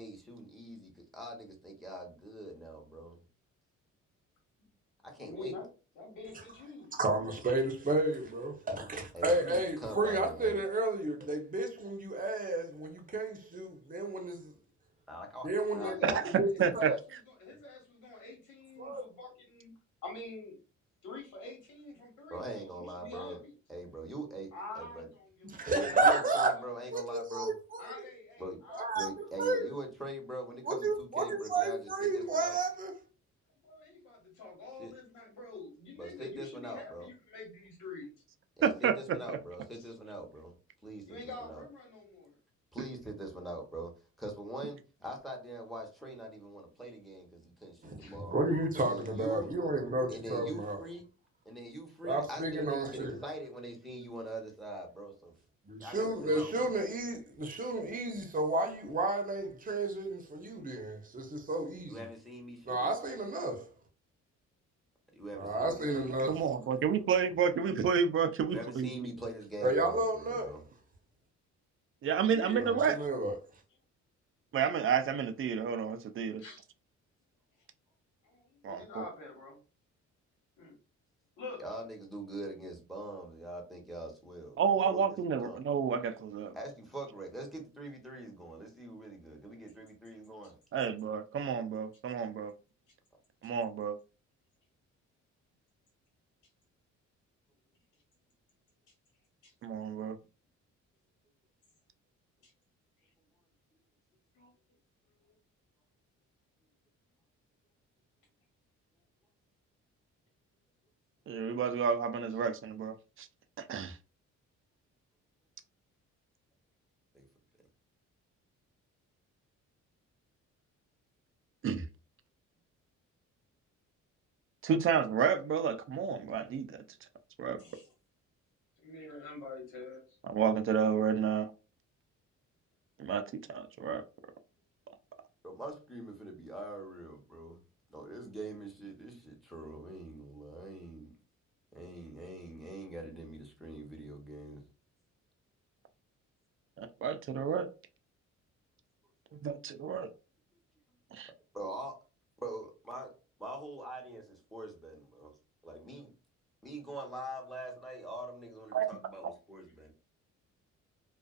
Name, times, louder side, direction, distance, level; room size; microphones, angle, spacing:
voice 1, 0.0-3.2 5.0-5.5 9.1-10.6 15.1-16.2 22.3-23.4 23.7-24.5 24.8-25.1 25.7-27.5 28.4-28.6 29.0-32.6 34.8-34.9 36.0-37.1 38.6-40.5 40.8-41.6 42.7-43.9 44.2-48.4 48.7-49.5 50.1-51.0 51.4-55.3 55.8-56.8 61.9-62.9 65.1-67.3 68.5-70.6 81.6-85.2 85.4-85.6 86.5-90.6 117.1-117.2 135.4-137.6 137.9-141.1 141.7-144.6 151.5-152.0 152.4-153.1 153.4-155.3 155.6-156.1 156.6-159.9, right 1 dB, ahead, 1.0 m, -44 dB
voice 2, 5.2-5.7 5.9-7.0 15.7-19.7 20.0-20.6 21.0-23.5 24.5-25.6 26.5-26.6 27.8-29.7 33.6-38.1 39.8-39.9 41.1-42.3 48.0-48.2 72.2-73.0 76.4-76.6 78.2-79.6 80.6-80.7 81.4-81.6 90.4-90.5 93.4-93.5 99.4-99.5 102.4-102.5 104.3-104.5 105.2-105.3 127.6-127.9 128.8-130.2, left 3 dB, 85° left, 1.3 m, -47 dB
voice 3, 6.9-14.5 15.4-16.5 16.7-16.9 18.8-19.0 25.5-26.5 26.9-27.8 28.7-29.1 29.4-29.7 30.6-32.9 47.8-50.8 52.0-53.2 55.7-62.0 62.6-63.7 65.3-66.4 69.6-70.6 72.6-73.4, right 2 dB, 30° right, 0.8 m, -32 dB
voice 4, 16.0-16.9 38.6-39.2 66.3-69.1 72.0-73.0 74.5-76.4 78.6-79.1 84.6-86.5 90.7-92.5 93.4-94.0 99.6-100.2 111.3-113.3 113.6-114.0 121.6-121.8 124.6-126.8 127.4-127.6 130.3-131.5 133.0-134.0 146.8-147.7 149.3-150.1 151.1-151.3 158.7-158.9, right 7 dB, 45° right, 0.4 m, -30 dB
2.4 x 2.3 x 2.3 m
cardioid pair, 90°, 30 cm